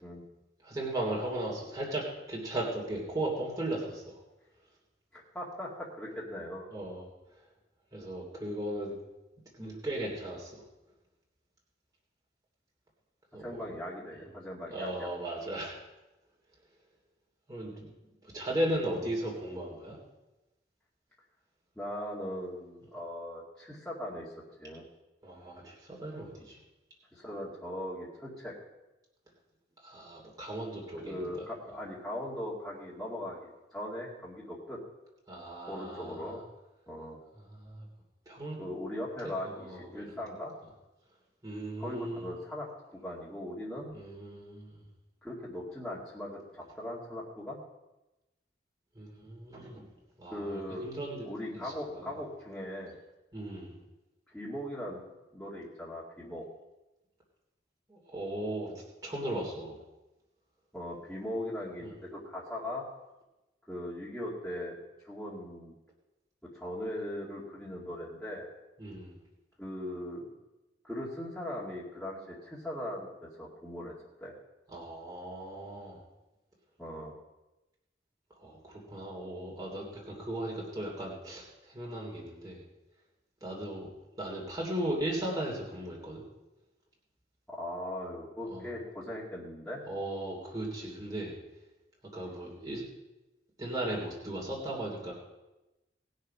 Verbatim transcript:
화생방을 하고 나서 살짝 괜찮았던 게 코가 뻥 뚫렸었어. 그렇겠네요. 어, 그래서 그거는 꽤 괜찮았어. 화생방이 어, 약이네. 음, 화생방 약약. 어, 맞아. 그럼 뭐 자네는 어디서 복무한 거야? 나는 어 칠사단에 있었지. 아, 칠사단이 어디지? 칠사단 저기 철책 아, 뭐 강원도 쪽에 있는 그 거 가- 아닌가? 아니 강원도 가기 넘어가기 전에 경기도 끝 오른쪽으로 아, 어 아, 그 우리 평택, 옆에가 어, 뭐 이런 거. 이십일 사인가 거기부터는 음, 산악 구간이고 우리는 음, 그렇게 높지는 않지만 적당한 산악 구간 음. 아, 이렇게 그 힘든 우리 데도 가곡 있었구나. 가곡 중에 음, 비목이란 노래 있잖아 비목 오, 처음 들어봤어. 어 비목이라는 게 음, 있는데 그 가사가 그 육이오 때 죽은 그 전우회를 그리는 노래인데 음, 그 글을 쓴 사람이 그 당시에 칠사단에서 복무를 했었대. 아, 어, 어, 그렇구나. 어, 아, 나 약간 그거 하니까 또 약간 생각나는 게 있는데, 나도, 나는 파주 일사단에서 근무했거든? 아유, 어, 그꽤 고생했겠는데? 어, 그치. 근데, 아까 뭐, 일- 옛날에 뭐 누가 썼다고 하니까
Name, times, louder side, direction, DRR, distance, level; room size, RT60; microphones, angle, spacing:
voice 1, 0.6-4.0 6.7-7.0 7.9-9.0 9.6-10.6 13.3-13.6 14.1-14.2 14.7-15.8 17.5-17.9 18.3-20.0 25.2-26.6 29.8-31.4 35.3-36.3 37.5-37.8 38.3-38.6 39.2-40.1 41.4-42.4 43.9-44.7 48.9-49.8 50.2-51.2 51.5-52.1 53.3-53.7 57.9-59.8 61.8-61.9 68.8-69.2 74.7-76.0 78.4-82.6 83.4-83.9 84.2-86.2 88.5-88.6 89.9-91.4 92.1-92.8 93.6-95.1, right 1 dB, 20° right, -3 dB, 3.0 m, -37 dB
voice 2, 5.1-6.7 13.4-15.1 21.8-24.3 24.6-24.9 27.1-28.5 31.0-34.8 35.7-36.4 36.9-37.2 38.6-40.5 41.8-43.9 45.2-47.6 50.3-50.9 51.2-53.0 54.3-55.0 55.3-56.5 60.7-62.8 63.7-64.8 65.0-65.7 66.4-68.5 69.6-70.3 70.8-73.9 74.2-74.3 76.8-77.1 87.5-89.8, left 1 dB, 5° left, -8 dB, 2.2 m, -39 dB
19.5 x 6.5 x 5.6 m, 1.0 s
head